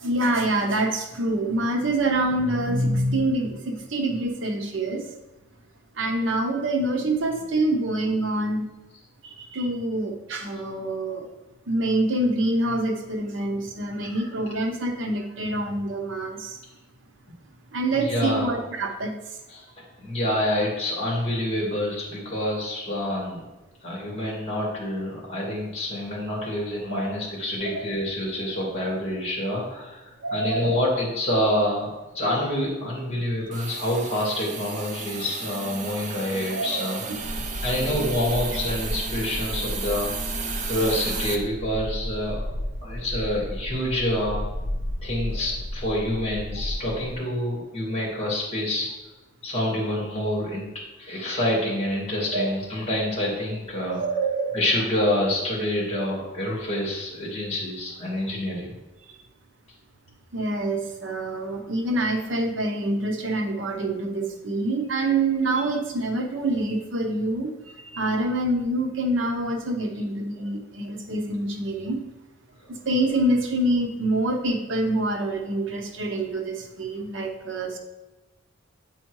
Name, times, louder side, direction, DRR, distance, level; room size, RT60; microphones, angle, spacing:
voice 1, 0.0-5.0 6.0-8.7 9.2-11.3 11.7-16.6 17.7-19.2 26.9-27.1 27.6-27.8 30.2-30.8 36.5-37.2 37.9-38.0 45.3-45.5 52.3-52.6 53.8-54.6 59.1-59.2 60.3-72.0 72.7-77.8, right 1 dB, 70° right, 4 dB, 0.8 m, -26 dB
voice 2, 17.9-18.5 19.5-19.7 20.0-23.4 23.8-37.0 37.6-40.1 40.6-42.4 42.8-44.4 45.0-48.9 49.4-50.7 51.0-54.0 54.5-58.7 72.6-72.7, left 1 dB, 30° left, -4 dB, 2.2 m, -27 dB
Hiss, 33.5-41.3, right 5 dB, 35° right, 0.5 m, -34 dB
sound 1, 37.2-47.2, left 1 dB, 90° left, 0.7 m, -33 dB
8.6 x 4.4 x 3.1 m, 1.1 s
head